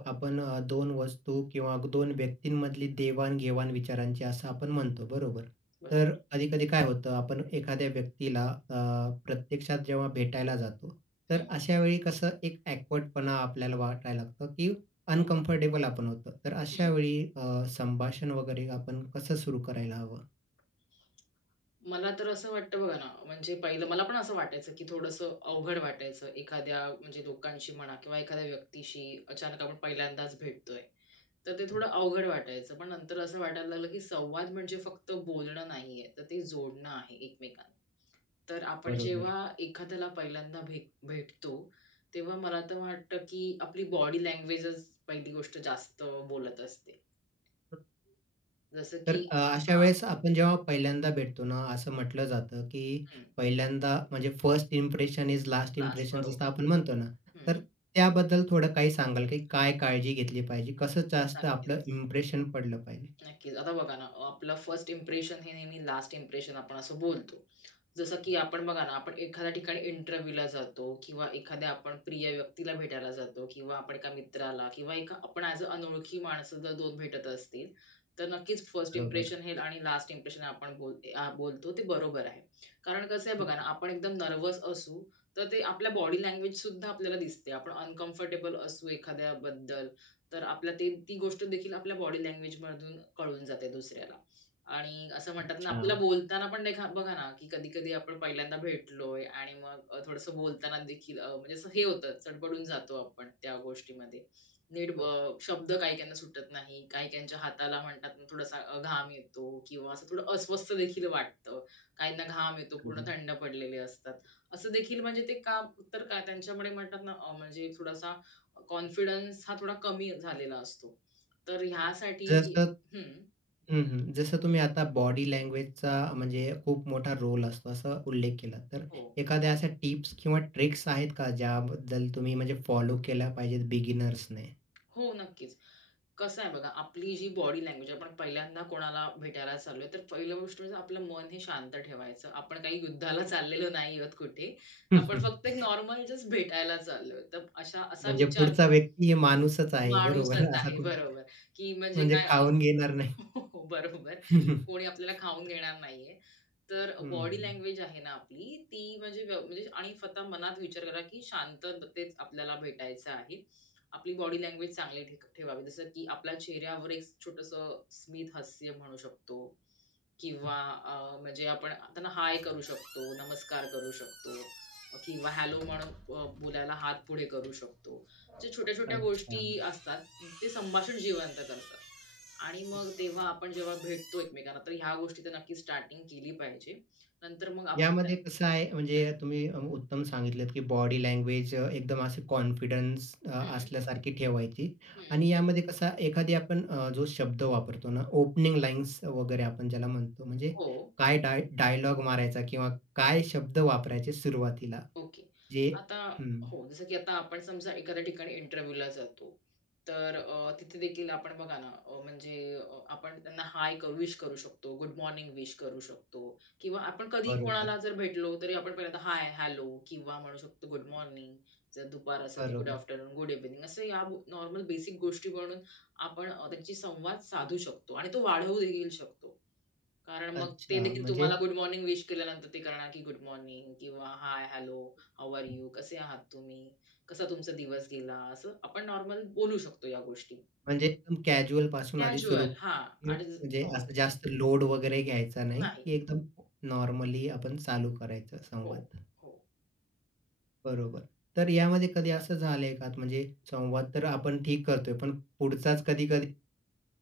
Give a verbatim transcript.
आपण अ, दोन वस्तू किंवा दोन व्यक्तींमधली देवाण-घेवाण विचारांची असं आपण म्हणतो, बरोबर. तर बरोबर. कधी-कधी काय होतं, आपण एखाद्या व्यक्तीला अ, प्रत्यक्षात जेव्हा भेटायला जातो, तर हं. अशा वेळी कसं एक ऑकवर्डपणा आपल्याला वाटायला लागतं, की अनकम्फर्टेबल आपण होतो. तर अशा हं. वेळी अ, संभाषण वगैरे आपण कसं सुरू करायला हवं? मला तर असं वाटतं बघा ना, म्हणजे पहिलं मला पण असं वाटायचं, की थोडंसं अवघड वाटायचं एखाद्या म्हणजे लोकांशी म्हणा किंवा एखाद्या व्यक्तीशी अचानक आपण पहिल्यांदाच भेटतोय. तर ते थोडं अवघड वाटायचं. पण नंतर असं वाटायला लागलं, की संवाद म्हणजे फक्त बोलणं नाहीये, तर ते जोडणं आहे एकमेकांना. तर आपण बरोबर. जेव्हा एखाद्याला पहिल्यांदा भेट भेटतो, तेव्हा मला तर वाटतं, की आपली बॉडी लँग्वेजच पहिली गोष्ट जास्त बोलत असते. जसं तर की अ, अशा हां. वेळेस आपण जेव्हा पहिल्यांदा भेटतो ना, असं म्हटलं जातं, की हं. पहिल्यांदा म्हणजे first impression is last last impression जसं बरोबर. आपण म्हणतो ना, हं. तर त्याबद्दल थोडं काही सांगाल, की काय काळजी घेतली पाहिजे? कसं जास्त आपलं नक्कीच. इम्प्रेशन पडलं पाहिजे? नक्कीच. आता बघा ना, आपलं फर्स्ट इम्प्रेशन हे नेहमी लास्ट इम्प्रेशन आपण असं बोलतो. जसं की आपण बघा ना, आपण एखाद्या ठिकाणी इंटरव्ह्यूला जातो किंवा एखाद्या आपण प्रिय व्यक्तीला भेटायला जातो किंवा आपण एका मित्राला किंवा एका आपण ॲज अ अनोळखी माणसं जर दोन भेटत असतील, तर नक्कीच फर्स्ट बरोबर. इम्प्रेशन हे आणि लास्ट इम्प्रेशन आपण बोल अ, बोलतो ते बरोबर आहे. कारण कसं आहे बघा ना, आपण एकदम नर्व्हस असू, तर ते आपल्या बॉडी लँग्वेजसुद्धा आपल्याला दिसते. आपण अनकम्फर्टेबल असू एखाद्याबद्दल, तर आपल्या ते ती गोष्ट देखील आपल्या बॉडी लँग्वेजमधून कळून जाते दुसऱ्याला. आणि असं म्हणतात ना, अच्छा. आपल्याला बोलताना पण देखा बघा ना, की कधी-कधी आपण पहिल्यांदा भेटलोय आणि मग अ, थोडंसं बोलताना देखील अ, म्हणजे असं हे होतं, चडबडून जातो आपण त्या गोष्टीमध्ये. नीट अ, शब्द काही-काहींना सुटत नाही. काही-काहींच्या हाताला म्हणतात ना, थोडासा अ, घाम येतो किंवा असं थोडं अस्वस्थ देखील वाटतं. काहींना घाम येतो, पूर्ण बरोबर. थंड पडलेले असतात. असं देखील म्हणजे ते का तर काय त्यांच्यामुळे म्हणतात ना, अ, म्हणजे थोडासा कॉन्फिडन्स हा थोडा कमी झालेला असतो. तर ह्यासाठी जसं हं, हं, हं. जसं तुम्ही आता बॉडी लँग्वेजचा म्हणजे खूप मोठा रोल असतो असा उल्लेख केला. तर हो. एखाद्या अशा टिप्स किंवा ट्रिक्स आहेत का ज्याबद्दल तुम्ही म्हणजे फॉलो केल्या पाहिजेत बिगिनर्सने? हो, नक्कीच. कसं आहे बघा, आपली जी बॉडी लँग्वेज आपण पहिल्यांदा कोणाला भेटायला चाललोय, तर पहिली गोष्ट म्हणजे आपलं मन हे शांत ठेवायचं. आपण काही युद्धाला चाललेलो नाही आहोत कुठे. आपण फक्त एक नॉर्मल जस्ट भेटायला चाललोय. तर अशा असा म्हणजे विचार पुढचा व्यक्ती हे माणूसच आहे बरोबर. माणूसच असा आहे, कुठ बरोबर. की म्हणजे म्हणजे काय अ, खाऊन घेणार नाही. हो, बरोबर. कोणी आपल्याला खाऊन घेणार नाहीये. तर बॉडी हं. लँग्वेज आहे ना आपली, ती म्हणजे व्यव म्हणजे आणि स्वतः मनात विचार करा, की शांततेत आपल्याला भेटायचं आहे. आपली बॉडी लँग्वेज चांगली ठे ठेवावी. जसं की आपल्या चेहऱ्यावर एक छोटंसं स्मित हास्य म्हणू शकतो किंवा अ, म्हणजे आपण त्यांना हाय करू शकतो, नमस्कार करू शकतो अ, किंवा हॅलो म्हणून अ, बोलायला हात पुढे करू शकतो. जे छोट्या-छोट्या अच्छा. गोष्टी असतात, ते संभाषण जिवंत करतात. आणि मग तेव्हा आपण जेव्हा भेटतो एकमेकांना, तर ह्या गोष्टी तर नक्की स्टार्टिंग केली पाहिजे. नंतर मग आपण त्या यामध्ये कसं आहे हं, म्हणजे तुम्ही अ, उत्तम सांगितलत, की बॉडी लँग्वेज अ, एकदम असे कॉन्फिडन्स अ, हं, असल्यासारखी ठेवायची हं. आणि यामध्ये कसा एखादी आपण अ, जो शब्द वापरतो ना, ओपनिंग लाईन्स वगैरे आपण ज्याला म्हणतो, म्हणजे हो, काय डाय डायलॉग मारायचा किंवा काय शब्द वापरायचे सुरुवातीला ओके. जे आता हं, हो, जसं की आता आपण समजा एखाद्या ठिकाणी इंटरव्ह्यूला जातो. तर अ, तिथे देखील आपण बघा ना, अ, म्हणजे अ, आपण त्यांना हाय करू विश करू शकतो, गुड मॉर्निंग विश करू शकतो किंवा आपण कधी बरोबर, कोणाला जर भेटलो, तरी आपण पहिल्यांदा हाय, हॅलो किंवा म्हणू शकतो गुड मॉर्निंग. जर दुपार असेल तर गुड बरोबर. आफ्टरनून, गुड इव्हनिंग असं या नॉर्मल बेसिक गोष्टी म्हणून आपण अ, त्यांची संवाद साधू शकतो आणि तो वाढवू देखील शकतो. कारण मग ते अच्छा, देखील म्हणजे तुम्हाला गुड मॉर्निंग विश केल्यानंतर ते करणार की गुड मॉर्निंग किंवा हाय, हॅलो, हाऊ आर यू? कसे आहात तुम्ही? कसा तुमचा दिवस गेला? असं आपण नॉर्मल बोलू शकतो या गोष्टी. म्हणजे एकदम कॅज्युअल पासून आधी सुरू कॅज्युअल हां. की आणि ज म्हणजे हो. असं जास्त लोड वगैरे घ्यायचा नाही, नाही. की एकदम नॉर्मली आपण चालू करायचं हो, संवाद. हो. बरोबर. तर यामध्ये कधी असं झालंय का म्हणजे संवाद तर आपण ठीक करतोय, पण पुढचाच कधी-कधी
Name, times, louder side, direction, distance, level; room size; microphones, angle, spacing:
voice 1, 0.0-5.4 5.9-10.9 11.3-14.8 15.1-16.2 16.4-20.2 38.9-39.2 49.1-57.1 57.5-57.6 57.9-63.1 78.9-79.2 95.7-95.9 112.9-113.1 122.3-122.7 123.7-128.8 129.2-134.5 144.9-145.2 148.0-150.9 151.9-153.1 154.3-154.6 157.0-157.5 178.9-179.0 179.3-179.4 187.7-200.5 201.0-204.8 205.5-205.8 206.2-206.5 217.3-217.5 222.4-222.6 230.3-231.3 240.7-242.5 243.0-246.2 246.6-248.2 248.5-248.8 250.6-251.0 251.4-253.3 253.5-256.2, right 1 dB, 35° right, 1.1 m, -30 dB
voice 2, 21.8-30.8 31.1-37.5 38.5-41.6 42.1-44.8 45.1-46.9 48.7-49.3 49.7-49.9 53.1-53.3 55.8-56.5 57.3-57.5 61.3-61.4 63.2-85.0 85.4-118.4 118.7-120.9 121.5-122.6 122.9-123.2 128.9-129.1 134.9-135.9 136.2-144.8 145.1-148.5 149.8-152.5 153.3-154.4 154.7-156.4 156.7-163.4 164.0-169.5 170.2-174.5 175.0-181.6 182.0-186.8 187.2-187.8 188.9-189.1 193.4-193.7 194.9-195.2 200.5-200.9 205.0-209.3 209.9-221.4 221.7-229.3 230.1-236.7 237.1-240.4 242.0-243.8 245.5-245.8 248.6-248.8 249.2-249.4, left 2 dB, 65° left, 2.6 m, -37 dB
sound 1, 172.3-184.3, right 1 dB, ahead, 2.9 m, -52 dB
12.0 x 5.7 x 2.3 m
head